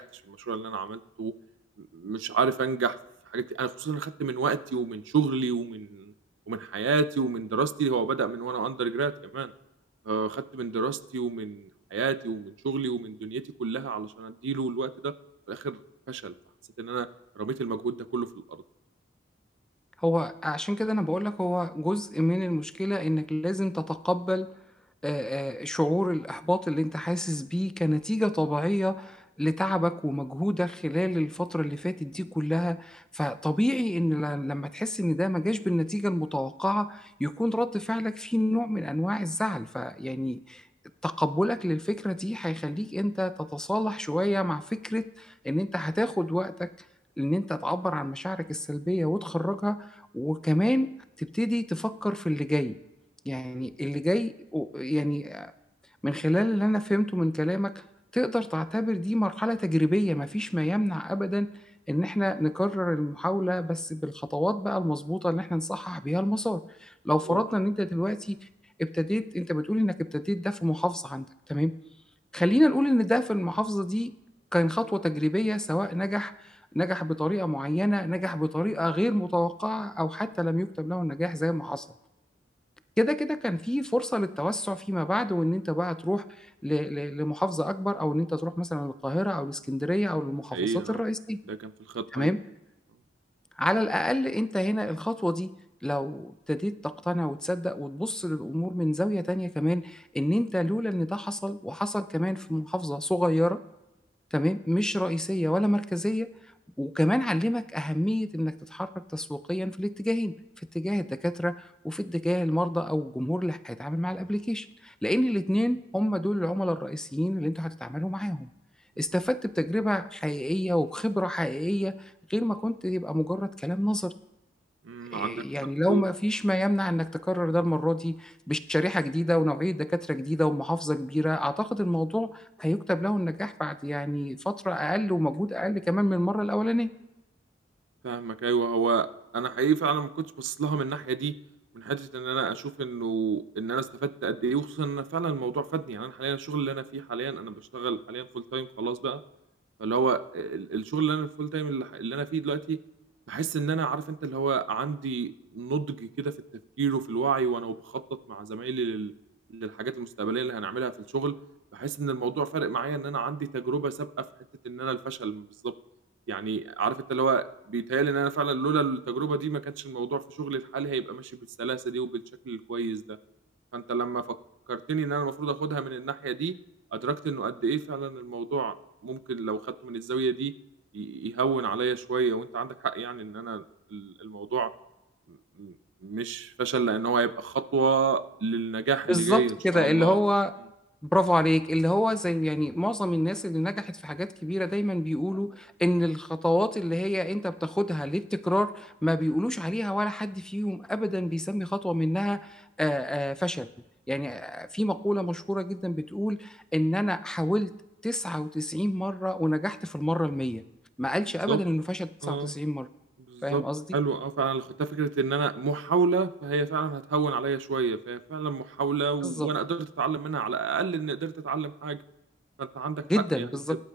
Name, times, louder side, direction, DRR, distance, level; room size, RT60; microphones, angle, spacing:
voice 1, 0.0-1.3 1.8-3.0 3.3-6.1 6.5-9.5 10.1-15.1 15.5-15.8 16.1-16.3 16.8-17.1 17.4-18.6 53.5-53.7 67.3-67.4 90.5-91.0 91.5-92.3 124.8-125.4 125.9-126.0 138.0-139.1 139.3-141.3 141.7-149.2 149.8-152.8 153.3-156.4 156.8-159.1 159.5-161.4 161.7-164.3 164.6-165.7 166.3-171.3 171.6-173.2 173.7-174.4 174.7-176.6 176.9-178.8 179.0-180.5 180.9-183.6 183.9-184.7 185.3-185.8 186.0-190.2 211.5-211.6 212.2-212.5 213.3-213.6 213.9-222.0 222.6-223.5, right 5 dB, 90° right, 12 dB, 0.4 m, -29 dB
voice 2, 20.0-24.5 25.0-40.6 41.0-46.7 47.2-50.9 51.2-52.8 53.3-55.5 56.0-57.8 58.1-61.5 61.9-68.4 68.8-71.7 72.3-74.1 74.5-81.9 83.0-91.4 92.1-92.4 93.6-95.5 95.8-103.6 104.3-106.3 106.8-110.3 110.7-118.5 119.0-122.0 122.3-124.1 125.1-136.9 189.1-190.5 191.0-203.7 204.1-207.7 208.0-210.6 211.0-212.9 213.4-213.8 219.2-219.5 223.1-223.8, equal, 5° left, 12 dB, 0.3 m, -28 dB
20.0 x 11.5 x 2.3 m, 0.95 s
head